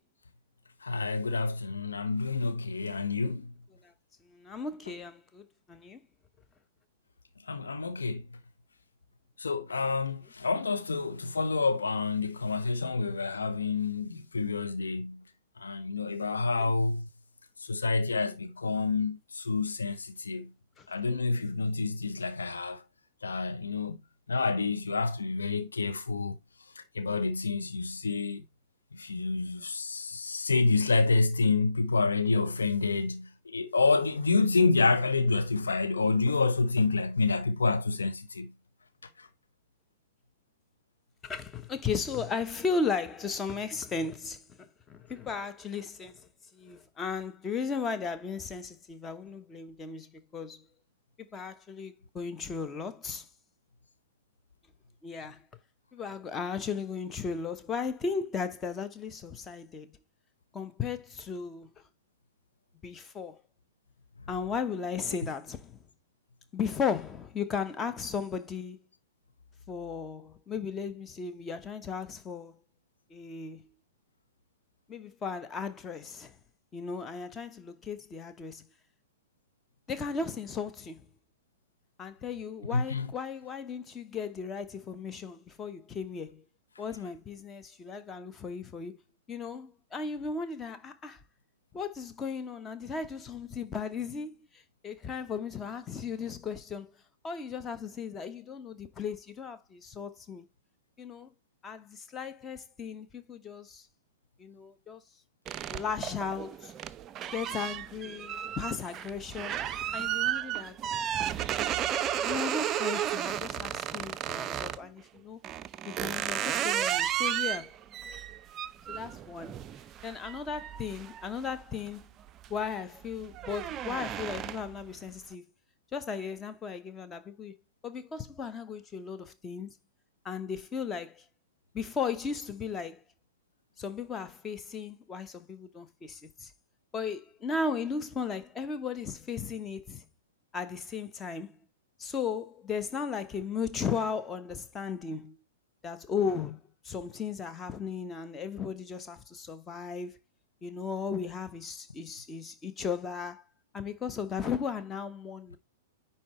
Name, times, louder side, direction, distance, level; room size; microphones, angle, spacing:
voice 1, 0.8-3.5 7.5-8.2 9.4-15.2 15.6-17.1 17.6-20.5 20.9-22.8 23.2-24.0 24.3-26.4 26.8-28.4 28.9-38.5 39.2-39.3 82.7-83.1, left 4 dB, 70° left, 0.8 m, -28 dB
voice 2, 4.3-6.0 16.6-16.7 20.8-20.9 41.2-46.3 46.5-50.6 51.3-53.3 55.0-55.4 55.9-59.9 60.5-61.7 62.8-63.4 64.3-65.8 66.5-68.8 69.7-72.6 73.1-73.6 74.9-76.4 76.7-78.6 79.9-81.1 82.0-86.4 86.8-89.0 89.3-91.2 91.7-96.9 97.2-100.5 101.0-101.3 101.6-103.9 104.4-105.0 105.7-106.7 107.3-110.8 112.2-115.4 115.8-117.8 118.9-119.6 120.0-122.1 122.5-125.4 125.9-127.6 127.8-129.7 130.2-131.2 131.7-133.0 133.8-136.5 136.9-140.0 140.5-141.6 142.0-145.4 145.8-146.6 146.8-150.2 150.6-153.4 153.7-155.6, left 5 dB, 15° left, 1.1 m, -36 dB
sound 1, 105.5-114.8 115.4-121.9 122.3-122.7 123.0-124.8, right 11 dB, 25° right, 0.5 m, -33 dB
10.0 x 4.4 x 3.2 m
figure-of-eight pair, 105°, 0 cm